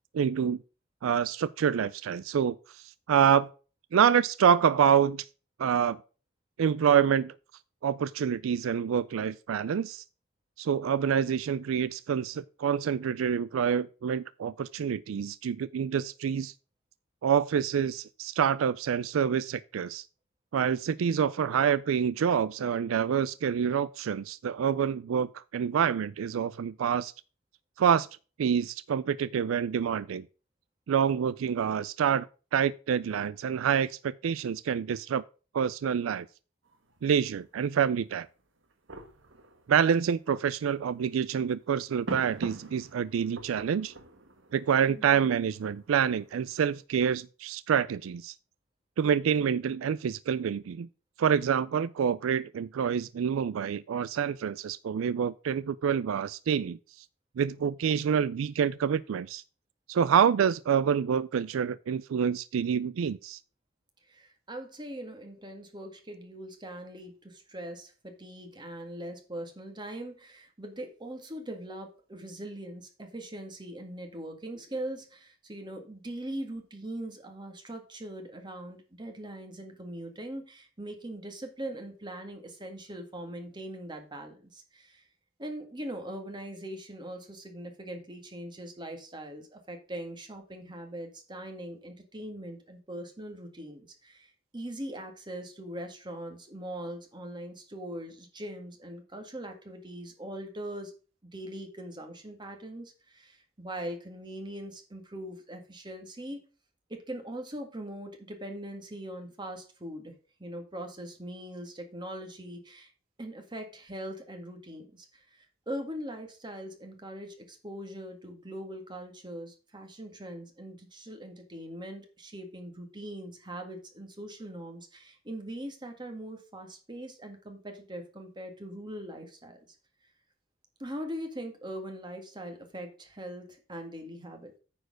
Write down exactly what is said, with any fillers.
into uh, structured lifestyle. So uh, now let's talk about uh, employment opportunities and work-life balance. So urbanization creates cons- concentrated employment opportunities due to industries, offices, startups, and service sectors. While cities offer higher paying jobs and diverse career options, the urban work environment is often fast, fast paced, competitive, and demanding. Long working hours, start tight deadlines, and high expectations can disrupt personal life, leisure, and family time. Balancing professional obligation with personal priorities is a daily challenge, requiring time management, planning, and self care strategies to maintain mental and physical well being. For example, corporate employees in Mumbai or San Francisco may work ten to twelve hours daily with occasional weekend commitments. So, how does urban work culture influence daily routines? I would say, you know, intense work schedules can lead to stress, fatigue, and less personal time, but they also develop resilience, efficiency, and networking skills. So, you know, daily routines are structured around deadlines and commuting, making discipline and planning essential for maintaining that balance. And you know, urbanization also significantly changes lifestyles, affecting shopping habits, dining, entertainment, and personal routines. Easy access to restaurants, malls, online stores, gyms, and cultural activities alters daily consumption patterns. While convenience improves efficiency, it can also promote dependency on fast food, you know, processed meals, technology, and affect health and routines. Urban lifestyles encourage exposure to global cultures, fashion trends, and digital entertainment, shaping routines, habits, and social norms in ways that are more fast paced and competitive compared to rural lifestyles. How do you think urban lifestyle affect health and daily habit?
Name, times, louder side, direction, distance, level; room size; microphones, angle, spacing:
voice 1, 0.1-0.6 1.0-2.6 3.1-3.5 3.9-5.2 5.6-6.0 6.6-7.4 7.8-10.0 10.6-16.5 17.2-20.0 20.5-27.1 27.8-28.1 28.4-30.3 30.9-32.3 32.5-35.2 35.5-36.3 37.0-38.3 39.7-43.9 44.5-48.3 49.0-50.9 51.2-56.8 57.4-59.4 59.9-63.4, right 8 dB, 85° right, 0.4 m, -27 dB
sound 1, 36.6-46.8, right 2 dB, 70° right, 1.3 m, -45 dB
voice 2, 64.1-85.0 85.4-100.9 101.3-106.4 106.9-110.1 110.4-112.9 113.2-129.6 130.8-134.6, right 1 dB, 25° right, 1.9 m, -41 dB
9.4 x 4.5 x 6.2 m
head